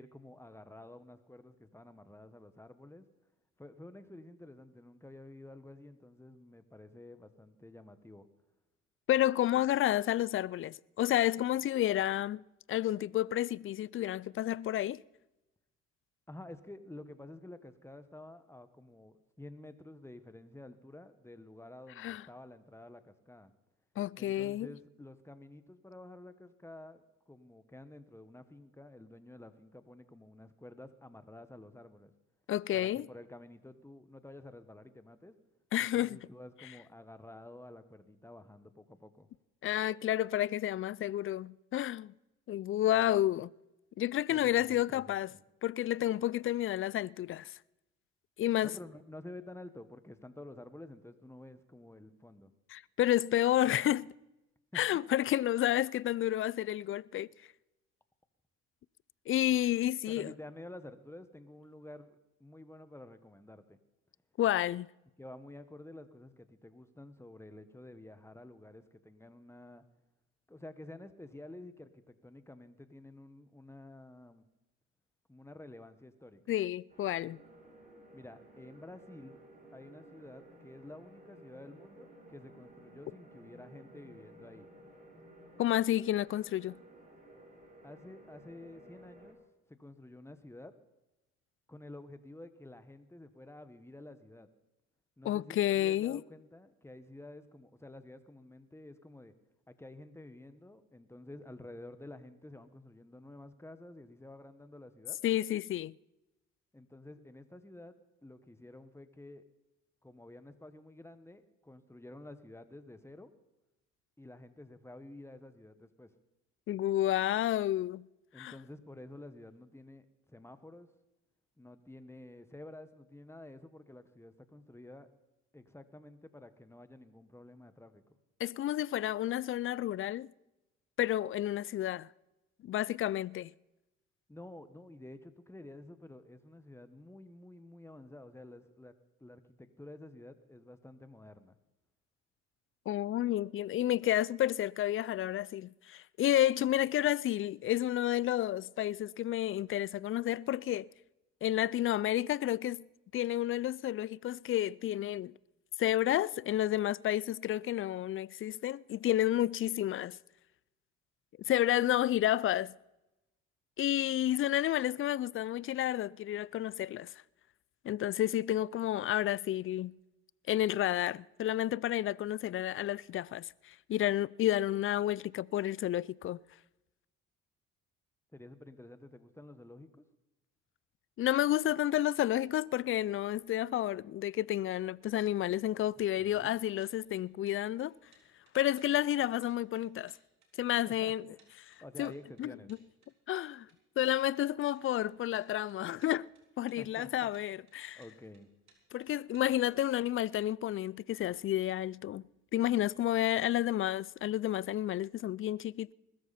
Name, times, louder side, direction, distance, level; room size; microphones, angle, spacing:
voice 1, 0.0-3.0 3.6-8.3 16.3-23.5 24.2-32.1 32.7-35.4 35.8-39.3 44.3-45.4 48.6-52.5 54.7-54.8 60.1-62.1 62.4-63.8 65.2-69.8 70.5-74.4 75.3-76.5 78.1-79.4 79.7-84.7 87.8-89.4 89.7-90.7 91.7-94.5 95.2-99.3 99.7-105.2 106.7-109.5 110.0-113.4 114.2-116.1 118.3-120.9 121.6-125.1 125.5-128.0 134.3-138.9 139.2-141.6 178.3-180.0 186.0-186.6 190.9-191.4 191.8-192.7 196.8-197.6 197.9-198.5, left 1 dB, 10° left, 1.5 m, -51 dB
voice 2, 9.1-15.0 22.0-22.3 24.0-24.7 32.5-33.1 35.7-36.2 39.6-42.1 42.5-43.5 44.0-45.3 45.6-47.5 48.4-48.7 52.7-54.1 54.7-57.3 59.3-60.3 64.4-64.9 76.5-77.4 85.6-86.8 95.2-96.2 105.2-105.9 116.7-118.1 118.4-118.5 128.4-130.3 131.0-132.1 132.6-133.5 142.9-150.9 151.4-152.9 153.1-155.3 155.8-160.2 161.4-162.7 163.8-167.1 167.8-170.0 170.5-176.4 181.2-187.9 188.5-190.1 190.6-191.3 191.6-192.1 192.4-192.5 193.3-193.7 194.0-196.3 196.6-198.0 198.9-202.2 202.5-205.9, left 13 dB, 40° left, 0.4 m, -30 dB
sound 1, 76.9-89.3, right 1 dB, 25° right, 7.2 m, -56 dB
sound 2, 186.5-200.0, right 4 dB, 60° right, 4.3 m, -67 dB
20.5 x 13.0 x 4.3 m
supercardioid pair, 70°, 32 cm